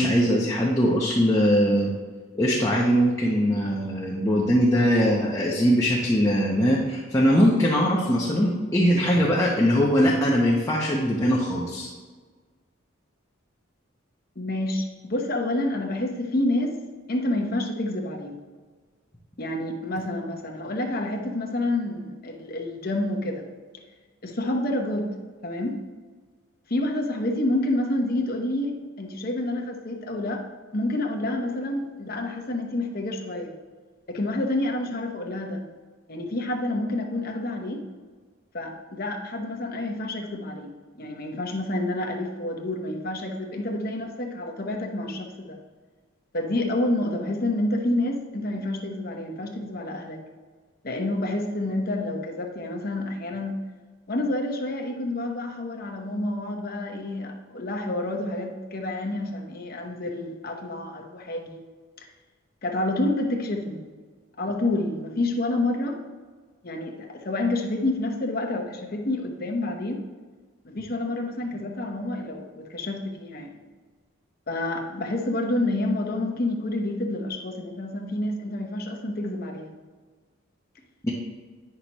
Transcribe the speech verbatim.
عايز أذي حد، وأصل قشطة عادي ممكن آه، اللي قدامي ده أذيه بشكل ما. فأنا ممكن أعرف مثلا إيه الحاجة بقى اللي هو لأ أنا ما ينفعش أكدب هنا خالص. ماشي، بص اولا انا بحس في ناس انت ما ينفعش تكذب عليهم. يعني مثلا مثلا هقول لك على حته مثلا ال- الجيم وكده. الصحاب درجات، تمام. في واحده صاحبتي ممكن مثلا تيجي تقول لي انت شايفه ان انا خسيت او لا، ممكن اقول لها مثلا لا انا حاسه ان انت محتاجه شويه. لكن واحده تانية انا مش عارفه اقول لها ده. يعني في حد انا ممكن اكون اخده عليه، فده حد مثلا انا ما ينفعش اكذب عليه. يعني ما ينفعش مثلا ان انا الف وادور، ما ينفعش اكذب. انت بتلاقي نفسك على طبيعتك مع الشخص ده. فدي اول نقطه، بحس ان انت في ناس انت ما ينفعش تكذب عليها. ما ينفعش تكذب على اهلك، لانه بحس ان انت لو كذبت، يعني مثلا احيانا وانا صغيره شويه ايه كنت بقعد بقى احور على ماما، واقعد بقى ايه اقول لها حوارات وحاجات كده، يعني عشان ايه انزل اطلع اروح اجي. كانت على طول بتكشفني، على طول. مفيش ولا مره، يعني سواء كشفتني في نفس الوقت او كشفتني قدام بعدين، مفيش ولا مره مثلا كذبت على ماما الا واتكشفت فيها يعني. فبحس برضو ان هي الموضوع ممكن يكون ريليتد للاشخاص، ان انت مثلا في ناس انت ما ينفعش اصلا تكذب عليها.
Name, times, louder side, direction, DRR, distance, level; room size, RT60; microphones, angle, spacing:
voice 1, 0.0-1.9 2.3-11.9 81.0-81.1, equal, 15° left, -5 dB, 0.8 m, -21 dB
voice 2, 14.4-16.8 17.1-18.4 19.4-23.5 24.2-25.1 25.4-25.8 26.7-30.4 30.7-33.5 34.1-35.7 36.1-37.8 38.5-40.7 41.0-45.6 46.3-50.2 50.8-53.7 54.1-61.6 62.0-62.1 62.6-63.8 64.4-66.0 66.6-70.1 70.6-73.6 74.5-79.7, left 1 dB, 45° left, 1 dB, 1.0 m, -28 dB
9.8 x 5.8 x 3.0 m, 1.4 s
head